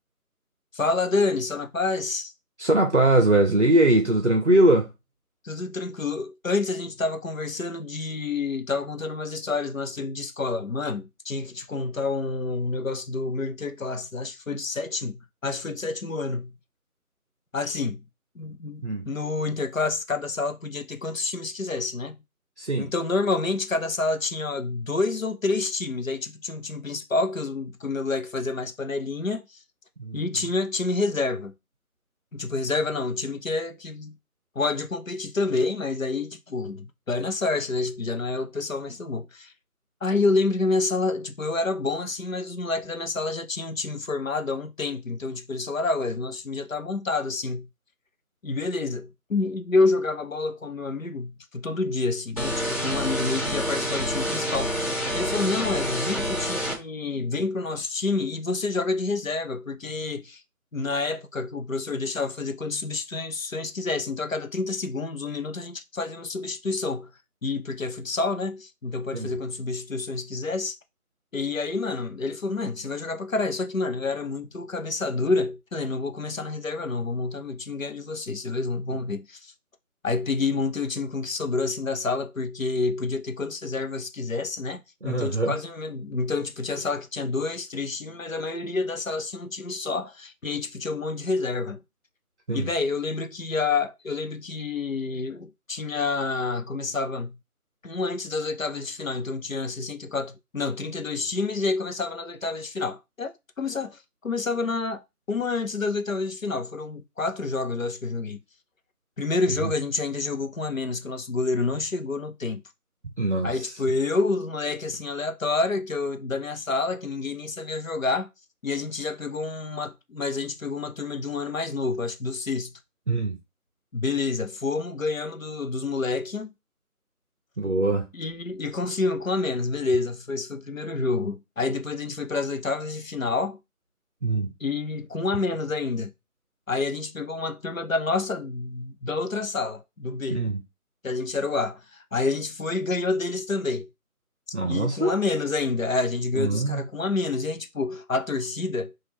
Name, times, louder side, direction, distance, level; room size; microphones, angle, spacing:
voice 1, 0.7-2.3 5.4-16.6 17.5-18.0 18.4-22.2 22.8-29.6 30.1-31.5 32.3-34.2 34.6-39.5 40.0-47.7 48.4-60.4 60.7-67.1 67.4-70.8 71.3-79.5 80.0-91.8 92.5-97.4 97.8-108.4 109.2-112.6 113.4-118.3 118.6-122.7 123.9-126.5 128.1-133.6 134.6-136.1 136.7-140.4 141.0-143.9 144.7-148.9, left 3 dB, 60° left, 0.7 m, -28 dB
voice 2, 2.6-4.9 18.8-19.0 22.6-22.9 30.0-30.2 69.1-69.3 78.9-79.0 85.0-85.5 92.5-92.7 109.6-109.7 113.2-113.7 123.1-123.4 127.6-128.1 134.2-134.5 140.3-140.6 144.5-145.2 146.4-146.8, right 2 dB, 50° right, 0.6 m, -22 dB
sound 1, 52.4-56.8, equal, 25° left, 1.5 m, -28 dB
6.0 x 2.4 x 3.0 m
figure-of-eight pair, 170°, 44 cm